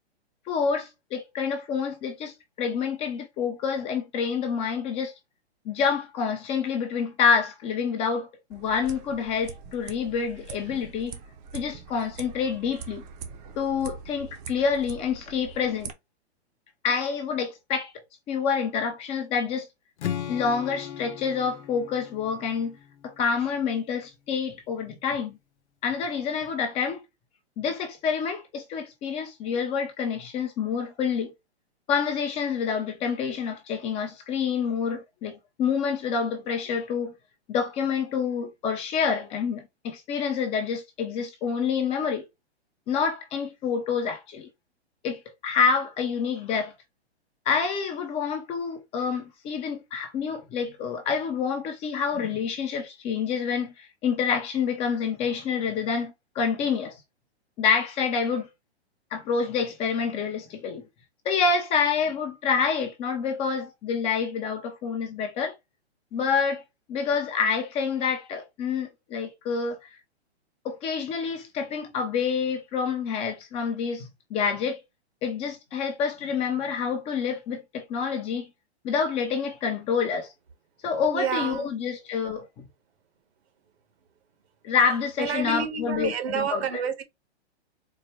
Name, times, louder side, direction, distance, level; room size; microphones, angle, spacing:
voice 1, 0.5-5.1 5.7-11.2 11.5-13.0 13.6-15.9 16.8-17.9 18.3-19.7 20.3-22.8 23.0-25.4 25.8-27.0 27.6-31.3 31.9-37.1 37.5-42.3 42.9-44.5 45.0-46.7 47.5-56.9 57.6-58.5 59.1-60.8 61.2-65.6 66.1-66.6 66.9-69.9 70.6-74.8 75.2-78.5 78.8-80.3 80.8-82.7 84.6-86.6, left 6 dB, 20° left, 0.6 m, -27 dB
sound 1, 8.5-15.9, right 6 dB, 35° right, 0.8 m, -43 dB
Strum, 20.0-24.1, left 10 dB, 80° left, 0.8 m, -38 dB
voice 2, 81.1-81.7 85.2-87.0, right 7 dB, 65° right, 1.2 m, -29 dB
4.3 x 2.1 x 3.2 m
hypercardioid pair, 140°, 34 cm